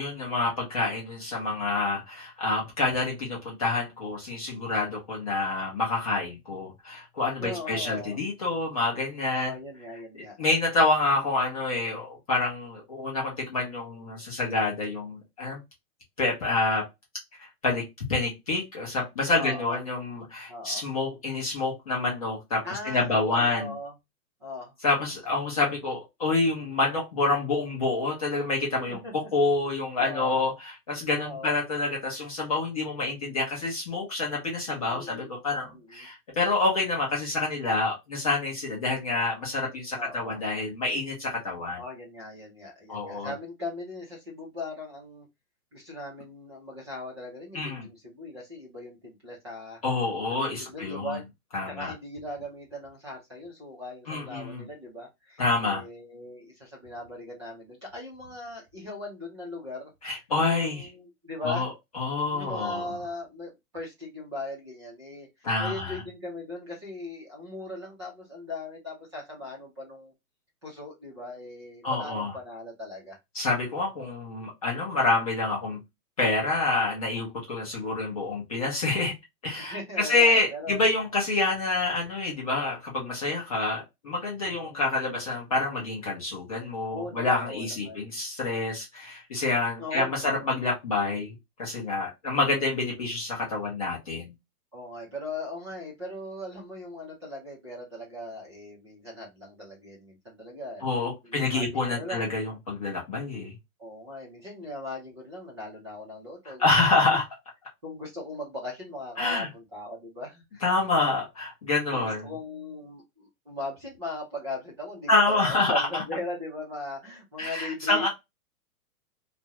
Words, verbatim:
Yun ng mga pagkain dun sa mga, ah, kada rin pinupuntahan ko sinisigurado ko na makakain ko. Kung ano ba yung Oo, specialty oo. dito, mga ganyan. Oo, yun nga, yun nga. May natawa nga akong ano, eh, parang una kong tikman yung sa Sagada yung ano, pep ah, palik pinikpik o sa basta Oo, gano'n yung oo. smoke ini-smoke na manok tapos Ah, oo, sinabawan. oo. Oh, Tapos ako sabi ko, "Uy, yung manok parang buong-buo talagang makikita mo yung kuko, yung oo, ano, ta's gano'n oo. pala talaga ta's yung sabaw hindi mo maintindihan kasi smoke siya na pinasabaw." Sabi Mm, ko parang mm. pero okey naman kasi sa kanila nasanay sila dahil nga masarap yun sa katawan Oo. dahil mainit sa katawan. Oo, yun nga, yun nga, yun nga. Oo, Sa'min kami din sa Cebu parang ang gusto namin na mag-asawa talaga rin yung mm. Kitchen Cebu, eh, kasi iba yung timpla sa Oo, isa ano pa dun, 'di ba? yun, Tsaka tama. hindi ginagamitan ng sarsa yun, suka yung sawsawan Mm, nila, 'di ba? tama. Eh, isa sa binabalikan namin dun. Tsaka yung mga ihawan dun na lugar, yung Uy, 'di ba? o Yung mga oh, may per stick yung bayad ganyan, eh, na-e-enjoy tama. din kami dun kasi ang mura lang tapos ang dami tapos sasamahan mo pa nung puso 'di ba, eh, Oo. panalong-panalo talaga. Sabi ko nga kung ano, marami lang akong pera, naiukot ko na siguro yung buong Pinas, eh. Oo nga, eh, Kasi pero iba yung kasiyahan na ano, eh, 'di ba, kapag masaya ka, maganda yung mm. kakalabasan parang maging kalusugan Oo mo, wala naman, kang oo naman. iisiping stress, kasi yan kaya Oo, masarap oo. maglakbay kasi nga ang maganda yung benepisyo sa katawan natin. Oo nga, eh, pero oo nga, eh, pero alam mo yung ano talaga, eh, pera talaga, eh, minsan hadlang talaga yan, minsan talaga Oo, ina-imagine ko pinag-iipunan na lang talaga yung paglalakbay, eh. oo nga, eh, minsan ina-imagine ko na lang nanalo na ako ng lotto ganyan kasi kung gusto kong magbakasyon makakapunta ako 'di ba? Tama, Kung gusto gano'n. kong umabsent makakapag-absent ako, hindi ko Tama, kailangan magbayad ng pera 'di ba, mga mga libre sang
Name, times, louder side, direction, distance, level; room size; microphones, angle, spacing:
voice 1, 0.0-9.5 10.4-15.6 16.2-16.9 17.4-23.7 24.8-41.8 42.9-43.3 47.5-47.9 49.8-51.2 51.5-51.9 54.1-54.7 55.4-55.8 60.0-60.9 61.4-61.7 61.9-62.9 65.4-66.0 71.8-72.3 73.3-75.8 76.2-79.1 79.4-94.3 100.8-103.5 106.6-107.3 109.2-109.5 110.6-112.3 115.1-115.9 117.4-118.1, left 3 dB, 25° left, 0.7 m, -27 dB
voice 2, 7.4-8.2 9.3-10.4 19.3-19.8 20.5-20.8 22.6-23.9 24.4-24.7 28.9-29.3 30.0-30.4 31.1-31.5 34.9-35.3 35.7-36.1 39.9-40.4 41.8-45.3 45.7-49.8 50.3-51.2 51.7-59.9 60.4-61.7 62.3-70.1 70.6-73.2 79.6-80.8 84.4-84.8 86.9-88.1 89.8-90.4 94.7-100.8 101.2-102.6 103.8-106.8 107.1-107.2 107.8-110.6 111.9-118.1, left 2 dB, 20° right, 0.6 m, -39 dB
2.5 x 2.2 x 2.8 m
hypercardioid pair, 175°, 45 cm